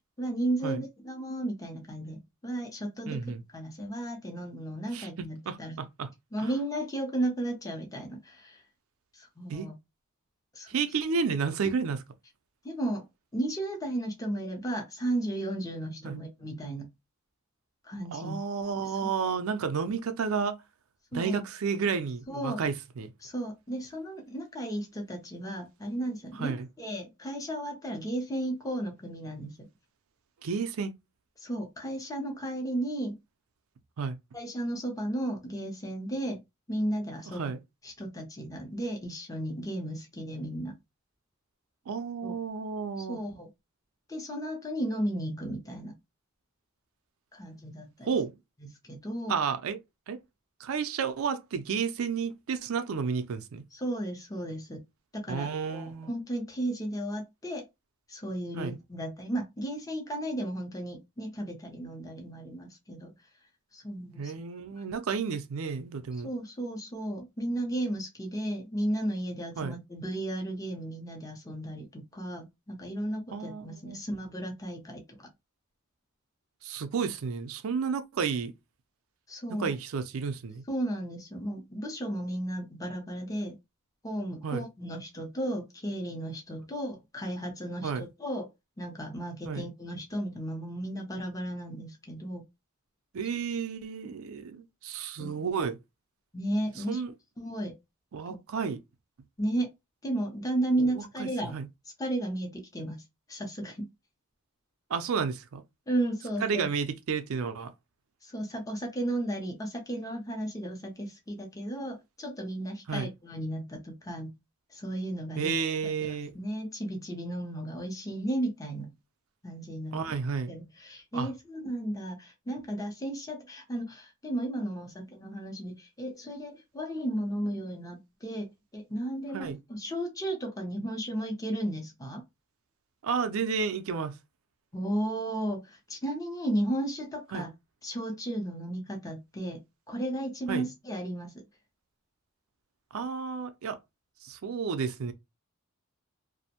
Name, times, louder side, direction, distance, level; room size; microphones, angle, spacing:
voice 1, 0.2-3.2 3.5-5.8 6.3-8.6 9.1-9.7 10.5-10.7 12.6-13.1 13.3-16.9 17.8-18.4 19.0-19.1 21.1-21.4 22.3-22.6 23.2-29.5 31.4-33.1 34.3-36.4 36.7-37.5 37.8-40.7 42.2-42.4 43.0-43.5 44.1-45.9 47.3-48.1 48.6-49.4 53.7-54.8 55.1-57.6 58.1-63.1 63.7-64.3 66.2-75.3 79.3-79.7 80.7-83.6 84.0-88.5 88.8-92.4 95.2-95.4 96.3-97.1 97.4-97.8 98.3-98.4 99.4-99.7 100.0-101.6 102.0-103.0 103.3-103.9 105.9-106.7 108.2-114.3 114.7-115.5 115.8-118.9 119.4-120.0 120.5-128.5 128.7-132.2 134.7-137.5 137.8-139.6 139.9-141.3, right 1 dB, 15° left, 0.6 m, -34 dB
voice 2, 3.1-3.4 4.9-6.1 6.4-6.5 9.5-9.7 10.7-12.0 16.0-16.2 18.1-20.6 21.1-23.1 26.4-26.7 30.4-30.9 34.0-34.2 37.4-37.6 41.9-43.2 48.1-48.4 49.3-49.8 50.1-50.2 50.6-53.6 55.3-56.1 58.6-58.8 64.2-66.3 69.6-69.8 73.3-74.0 76.6-78.5 79.6-80.6 84.4-84.6 87.8-88.1 89.4-89.7 93.1-95.8 96.9-97.1 98.1-98.8 100.8-101.7 104.9-105.6 106.4-107.7 112.9-113.1 115.4-116.3 119.9-120.5 121.1-121.3 129.3-129.6 133.0-134.2 137.3-137.5 140.5-140.7 142.9-143.8 144.2-145.1, right 5 dB, 80° right, 0.4 m, -31 dB
2.5 x 2.0 x 2.8 m
head